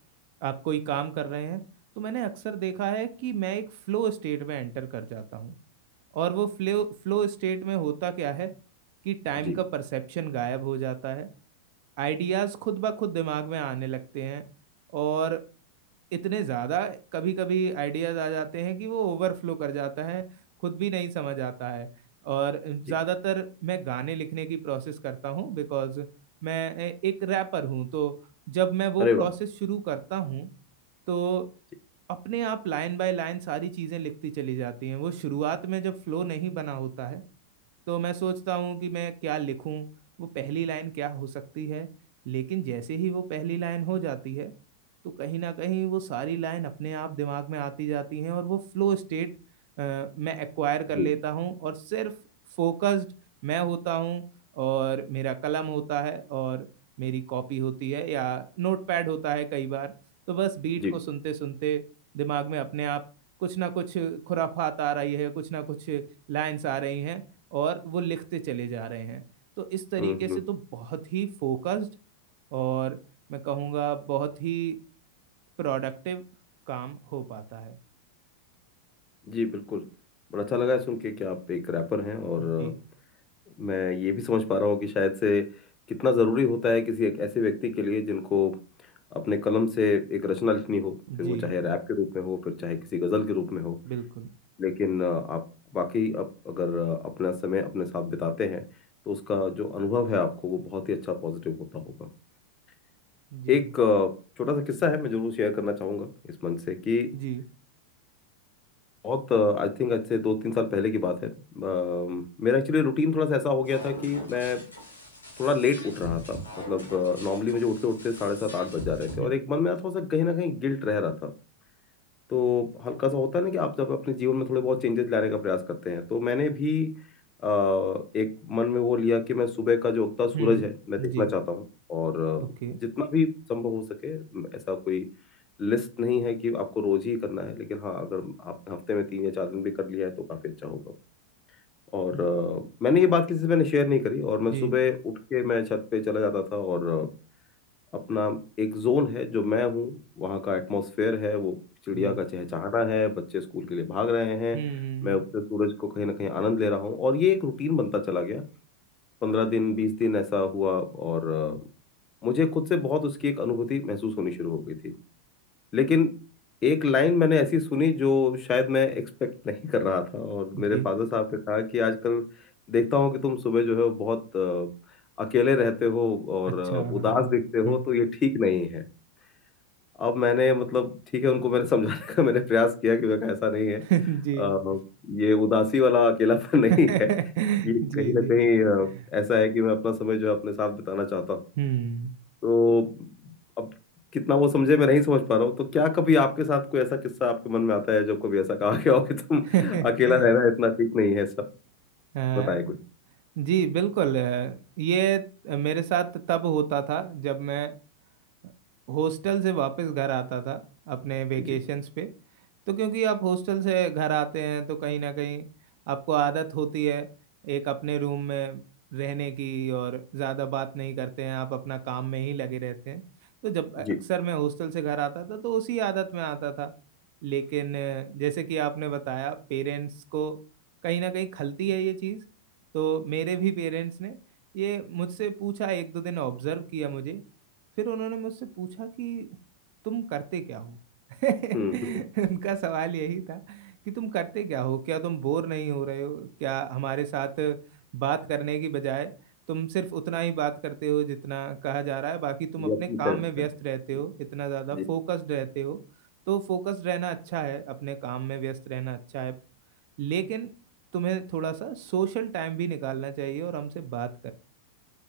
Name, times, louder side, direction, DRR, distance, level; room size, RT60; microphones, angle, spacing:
voice 1, 0.4-1.6 2.0-5.6 6.1-8.5 9.0-11.3 12.0-14.4 14.9-15.4 16.1-20.2 20.6-21.9 22.2-26.1 26.4-28.1 28.5-29.3 29.6-30.5 31.1-31.5 32.1-37.2 37.9-39.9 40.2-41.9 42.3-44.5 45.2-49.3 49.8-52.1 52.6-53.1 53.4-54.2 54.5-56.7 57.0-59.9 60.3-61.8 62.1-63.0 63.4-66.0 66.3-67.2 67.5-69.2 69.6-71.9 72.5-73.0 73.3-74.8 75.6-76.2 76.7-77.8 82.4-82.8 91.1-91.6 93.9-94.3 103.3-103.6 107.1-107.4 119.2-119.3 130.3-130.7 131.0-131.3 132.4-132.8 144.5-144.8 151.9-152.2 154.5-155.3 170.5-170.9 176.7-177.4 177.6-177.8 183.9-184.5 186.7-188.4 191.6-192.1 199.5-200.3 202.1-202.6 203.4-207.7 208.9-212.1 212.7-215.5 215.9-217.1 217.4-218.6 218.9-223.0 223.4-226.7 227.2-230.4 230.8-232.2 232.7-234.2 234.5-237.2 237.8-239.3 239.8-240.8 241.2-247.6 247.9-249.1 249.5-255.8 256.3-259.3 260.0-260.5 260.9-264.3, right 10 dB, 50° right, 10 dB, 0.4 m, -29 dB
voice 2, 70.0-70.4 79.3-79.8 80.3-82.7 83.6-85.5 85.9-88.6 89.1-93.8 94.6-95.4 95.7-98.6 99.1-102.1 103.5-104.1 104.4-106.1 106.4-107.1 109.0-114.7 115.4-121.3 122.3-126.9 127.4-131.6 131.9-132.5 132.7-135.1 135.6-140.8 141.9-147.1 147.9-151.6 151.9-154.6 155.0-158.4 159.2-161.6 162.2-164.9 165.7-166.1 166.6-172.2 172.7-174.7 175.2-178.8 180.0-183.8 184.4-187.1 187.6-191.4 192.4-193.7 194.1-201.5 202.3-202.8 211.4-211.5 223.9-224.0 241.5-242.0 252.6-253.2 254.7-254.8, left 4 dB, 25° left, 9 dB, 0.5 m, -26 dB
sound 1, 113.6-119.2, left 1 dB, 80° left, 1.2 m, -41 dB
3.3 x 3.0 x 2.7 m, 0.35 s
figure-of-eight pair, 90°, 0 cm